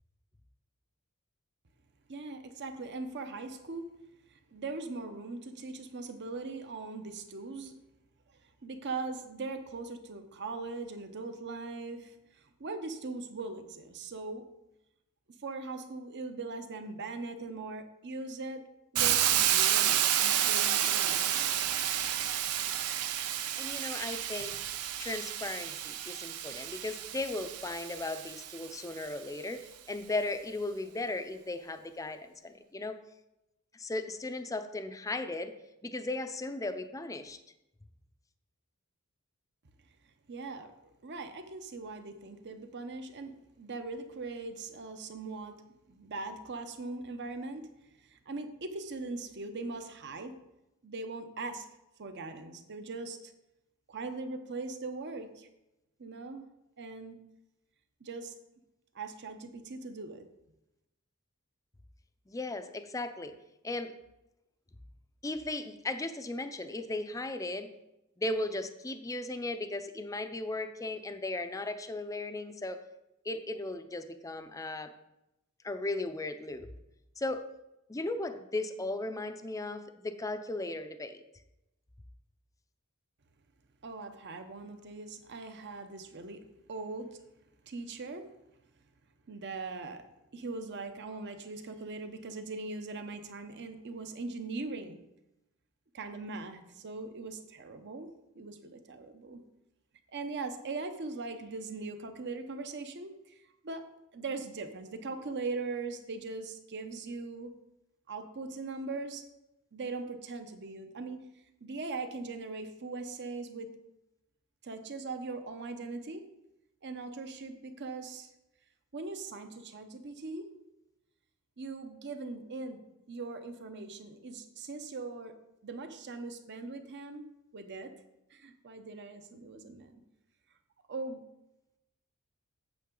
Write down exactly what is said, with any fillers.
Yeah, exactly. And for high school, there is more room to teach responsibility on these tools because they're closer to college and adult life where these tools will exist. So for high school, it will be less than ban it and more use it with And you know, I think transparency is important because they will find about these tools sooner or later, and better it will be better if they have the guidance on it. You know, so students often hide it because they assume they'll be punished. Yeah, right. I can see why they think they'll be punished, and that really creates a somewhat bad classroom environment. I mean, if students feel they must hide, they won't ask for guidance. They'll just quietly replace the work, you know, and just ask ChatGPT to do it. Yes, exactly. And if they, uh, just as you mentioned, if they hide it, they will just keep using it because it might be working and they are not actually learning. So it, it will just become a, a really weird loop. So, you know what this all reminds me of? The calculator debate. Oh, I've had one of these. I had this really old teacher that he was like, I won't let you use calculator because I didn't use it at my time, and it was engineering kind of math. So it was terrible. It was really terrible. And yes, A I feels like this new calculator conversation, but there's a difference. The calculators, they just gives you outputs and numbers. They don't pretend to be you. I mean, the A I can generate full essays with touches of your own identity and authorship because when you sign to ChatGPT, you given in your information. Is since your the much time you spend with him with it. Why did I assume it was a man? Oh,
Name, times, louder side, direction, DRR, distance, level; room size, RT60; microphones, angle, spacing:
voice 1, 2.1-3.9 4.3-7.8 8.3-14.4 15.4-18.6 18.9-21.5 40.3-40.7 41.0-45.6 45.9-47.6 48.0-50.3 50.8-51.7 52.0-53.3 53.9-55.5 56.0-56.4 56.8-57.2 58.0-58.3 58.9-60.3 83.8-86.4 86.7-87.2 87.7-88.3 89.3-90.0 90.3-95.0 95.9-98.1 98.4-99.4 100.1-103.8 104.1-107.5 108.1-109.2 109.7-111.2 111.6-113.7 114.6-116.2 116.8-118.3 118.9-120.5 121.6-122.8 123.1-125.3 125.6-127.2 127.5-127.9 128.3-129.9 130.9-131.2, right 3 dB, 50° right, 8 dB, 0.8 m, -40 dB
Hiss, 19.0-28.8, right 11 dB, 85° right, 0.6 m, -30 dB
voice 2, 23.6-24.5 25.0-33.0 33.7-35.5 35.8-37.4 62.3-63.3 63.6-64.0 65.2-67.7 68.2-72.8 73.2-74.9 75.6-76.7 77.2-77.5 77.9-81.2, left 2 dB, 15° left, 9 dB, 0.5 m, -36 dB
8.4 x 7.6 x 3.8 m, 0.92 s
head